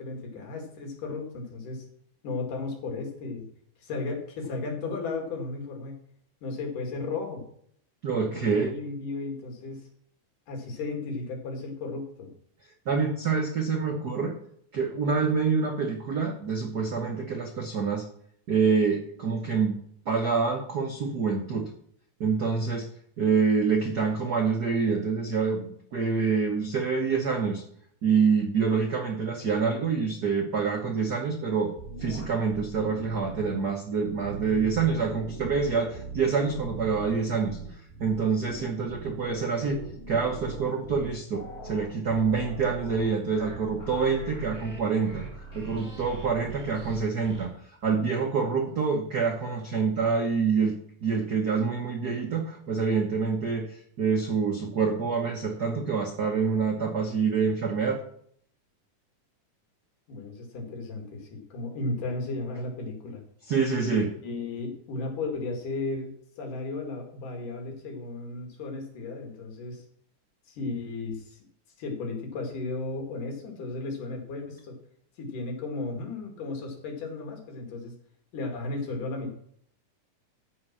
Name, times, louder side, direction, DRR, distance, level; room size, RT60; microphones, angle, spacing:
voice 1, 0.0-1.9 2.2-3.5 3.8-6.0 6.4-7.5 8.3-9.9 10.5-12.3 60.1-63.2 63.8-69.8 70.5-71.4 71.8-74.8 75.2-77.9 78.3-79.3, left 3 dB, 75° left, 2 dB, 3.9 m, -35 dB
voice 2, 8.0-8.7 12.9-14.3 14.7-18.0 18.5-19.8 20.1-21.7 22.2-22.9 23.2-27.6 28.0-31.7 32.0-37.6 38.0-39.8 40.1-45.2 45.5-47.5 47.8-50.7 51.0-58.0 63.5-64.1, right 5 dB, 85° right, 2 dB, 0.8 m, -26 dB
sound 1, 31.8-33.5 34.0-47.5, right 3 dB, 20° left, 3.9 m, -40 dB
14.5 x 5.5 x 6.0 m, 0.65 s
omnidirectional pair, 3.7 m